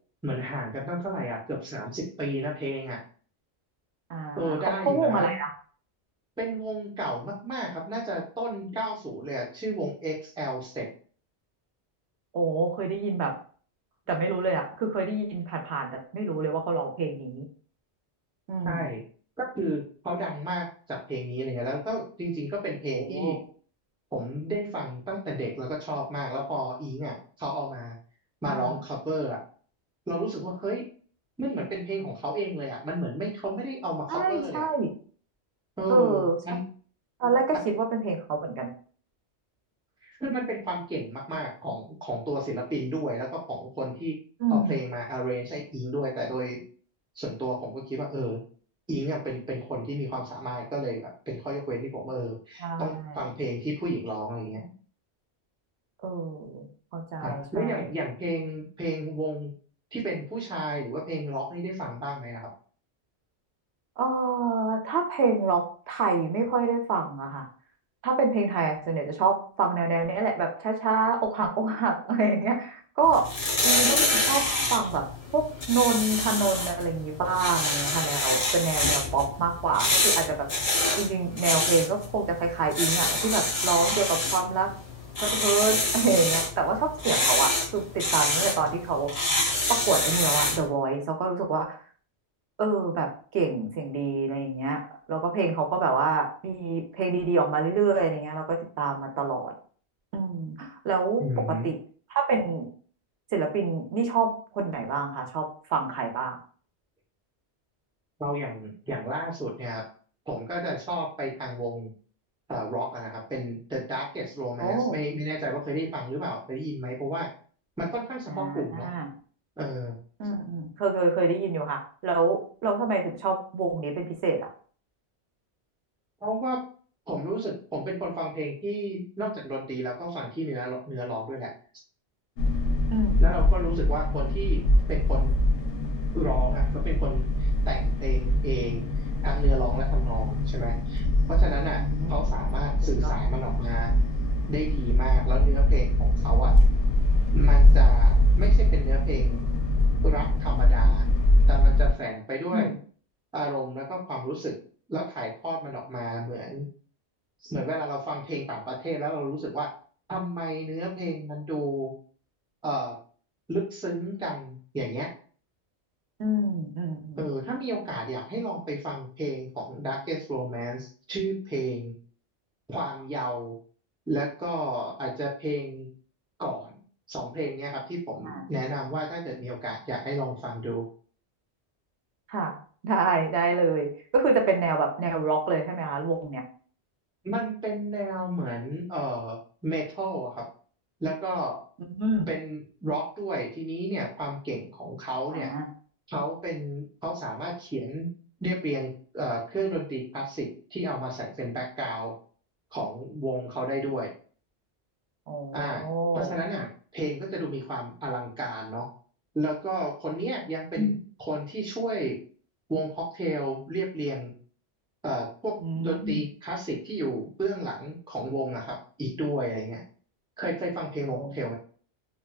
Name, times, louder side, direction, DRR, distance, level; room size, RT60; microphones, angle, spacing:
voice 1, 0.2-3.0 4.4-5.3 6.4-10.9 18.6-19.0 19.4-23.4 24.1-27.9 28.4-29.4 30.1-30.9 31.4-34.7 35.8-36.6 40.0-44.2 44.5-46.6 47.2-48.4 48.9-54.7 57.2-59.5 59.9-62.5 101.2-101.7 108.2-109.8 110.3-111.9 112.5-117.3 117.8-118.9 119.6-120.0 126.2-126.6 127.1-131.5 133.2-134.6 134.9-135.3 136.1-138.8 139.2-141.8 142.1-143.9 144.5-146.5 147.3-149.5 150.0-151.0 151.5-152.7 153.3-154.5 154.9-156.6 157.4-159.7 160.1-161.9 162.6-162.9 163.5-165.1 167.2-171.9 172.7-173.6 174.1-175.9 176.4-176.8 177.1-180.8 187.2-189.4 189.6-190.4 191.0-191.6 192.3-195.5 196.1-198.1 198.4-202.1 202.7-204.1 205.5-205.9 206.1-208.9 209.3-212.2 212.7-214.3 215.0-219.8 220.4-221.5, right 1 dB, 5° right, -3 dB, 0.6 m, -32 dB
voice 2, 4.1-5.5 12.3-13.3 14.1-17.5 18.5-18.9 22.9-23.4 28.4-28.7 34.1-34.9 35.9-36.3 37.2-38.7 44.4-44.8 52.6-53.3 56.0-56.7 56.9-57.9 64.0-67.5 68.0-73.2 73.6-74.4 74.7-75.0 75.3-80.5 81.0-84.7 85.2-89.1 89.7-91.8 92.6-94.8 95.1-99.5 100.1-101.2 101.6-101.7 102.1-102.7 103.3-106.4 114.6-115.0 118.3-119.1 120.2-124.5 132.9-133.2 141.6-142.1 143.0-143.2 152.5-152.7 166.2-167.2 178.2-178.4 182.3-182.6 182.8-183.9 184.1-186.4 191.9-192.3 195.3-195.7 205.3-206.3 210.8-210.9 215.6-216.2 221.1-221.3, right 4 dB, 75° right, 3 dB, 0.8 m, -26 dB
sound 1, 73.0-90.7, left 1 dB, 35° left, 0.9 m, -27 dB
sound 2, 132.4-151.9, left 1 dB, 80° left, 0.9 m, -22 dB
3.2 x 2.3 x 2.3 m, 0.42 s
omnidirectional pair, 1.1 m